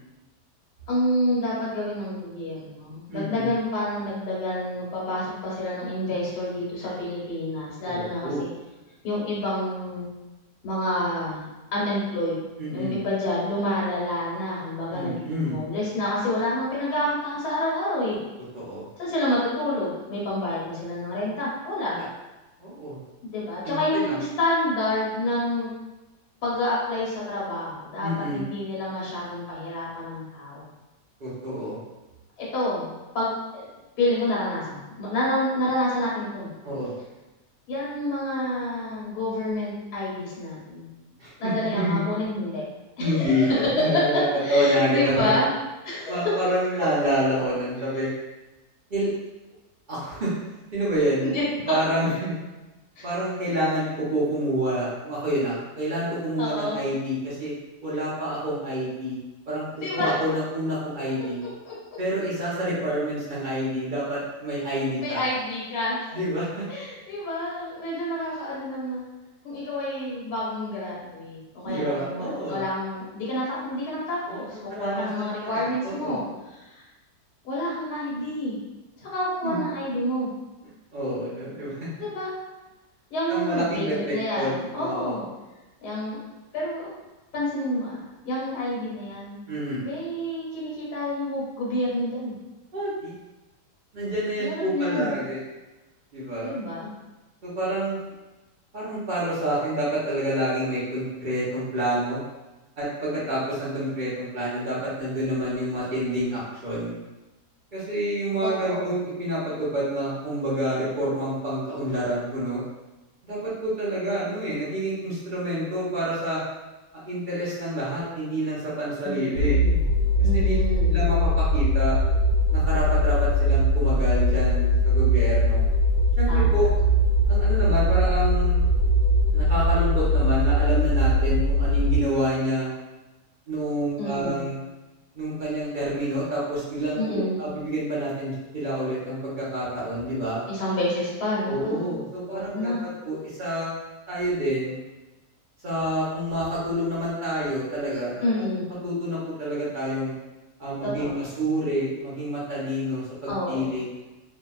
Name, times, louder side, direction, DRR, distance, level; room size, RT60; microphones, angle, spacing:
voice 1, 0.9-8.5 9.0-10.1 10.6-12.4 12.7-18.2 19.0-21.9 23.2-25.7 26.4-30.6 32.4-32.9 33.1-33.7 34.0-36.5 37.7-40.9 41.4-42.6 43.0-43.7 44.4-45.5 45.8-46.5 51.2-51.4 53.0-53.1 56.4-56.8 59.7-60.2 61.6-62.0 65.0-66.2 66.7-69.0 69.4-76.3 76.5-76.8 77.4-78.6 79.0-80.3 82.0-82.3 83.1-85.3 85.8-86.2 86.5-86.9 87.3-89.4 89.8-92.4 94.4-95.2 96.4-96.9 108.4-108.9 119.0-119.9 120.2-121.0 126.3-126.6 134.0-134.4 137.0-137.4 140.5-141.9 142.3-142.8 148.2-148.7 150.8-151.4 153.3-153.8, left 1 dB, 70° left, -6 dB, 1.5 m, -28 dB
voice 2, 3.1-3.5 7.8-8.4 12.6-13.0 14.9-15.6 18.5-18.9 21.9-22.1 22.6-23.0 23.6-24.2 28.0-28.4 31.2-31.8 36.6-36.9 41.2-41.3 41.7-42.1 43.0-45.3 46.1-48.1 48.9-49.1 49.9-50.3 50.7-51.3 51.7-52.4 53.0-57.5 57.8-59.2 59.5-59.7 59.9-61.4 62.0-65.2 66.1-66.6 71.6-72.6 74.3-76.2 79.4-79.6 80.9-81.8 83.3-85.2 89.5-89.8 92.7-93.1 93.9-95.4 96.1-96.5 97.4-98.0 98.7-102.2 102.8-106.9 107.7-112.6 113.2-116.4 117.1-119.6 120.3-120.5 120.9-122.0 122.5-125.6 126.2-126.7 127.3-128.6 129.3-132.7 133.5-134.6 135.1-140.4 141.4-143.7 144.1-144.8 145.6-148.2 148.8-150.1 150.6-153.9, equal, 60° right, -9 dB, 0.5 m, -28 dB
sound 1, 119.4-132.0, equal, 90° right, 1.2 m, -21 dB
2.7 x 2.6 x 2.3 m, 1.1 s
omnidirectional pair, 1.8 m